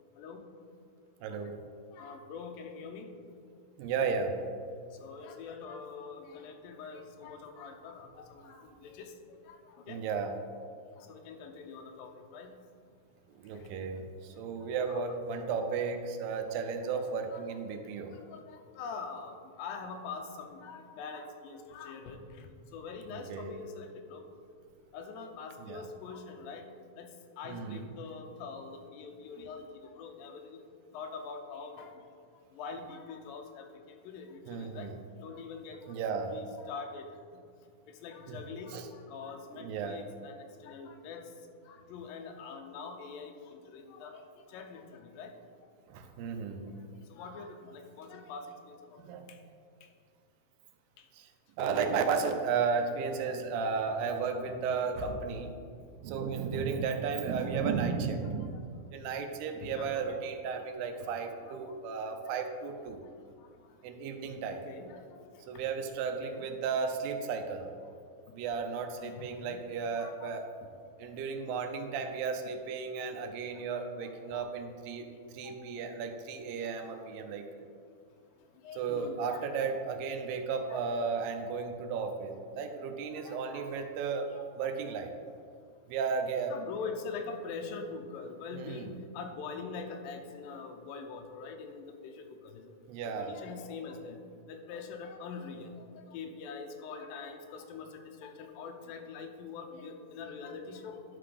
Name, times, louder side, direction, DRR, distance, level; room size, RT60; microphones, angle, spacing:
voice 1, 1.2-1.6 3.8-4.4 9.9-10.4 13.3-18.1 23.1-23.5 25.6-25.9 27.4-27.9 29.4-29.5 34.5-34.9 35.9-36.4 38.3-38.4 38.7-38.9 39.5-40.0 45.9-46.7 49.0-49.2 51.1-51.3 51.6-55.5 56.0-58.6 58.9-63.0 63.8-64.6 65.5-67.7 68.3-70.5 71.0-77.7 78.7-84.3 84.6-85.1 85.9-86.5 88.5-88.9 92.9-93.4, right 5 dB, 80° right, 5 dB, 2.3 m, -34 dB
voice 2, 1.9-3.1 5.0-9.1 9.5-9.6 9.9-10.0 11.0-12.5 14.9-15.1 16.9-17.1 17.3-17.4 18.1-24.2 24.9-26.6 27.0-30.6 30.9-31.9 32.5-33.7 34.0-34.9 35.2-35.8 36.2-37.1 38.0-41.3 41.7-44.2 44.5-45.3 47.1-49.0 56.9-57.0 59.6-60.2 61.4-61.8 64.5-65.4 66.0-66.4 69.0-69.6 69.9-70.4 73.7-74.5 75.4-75.5 76.6-76.9 78.6-79.5 80.6-80.8 83.2-83.8 84.3-84.8 86.5-92.2 92.5-92.7 93.0-94.2 94.5-95.9 96.1-101.0, left 5 dB, 80° left, 4 dB, 2.4 m, -44 dB
11.0 x 3.9 x 5.0 m, 2.3 s
omnidirectional pair, 4.2 m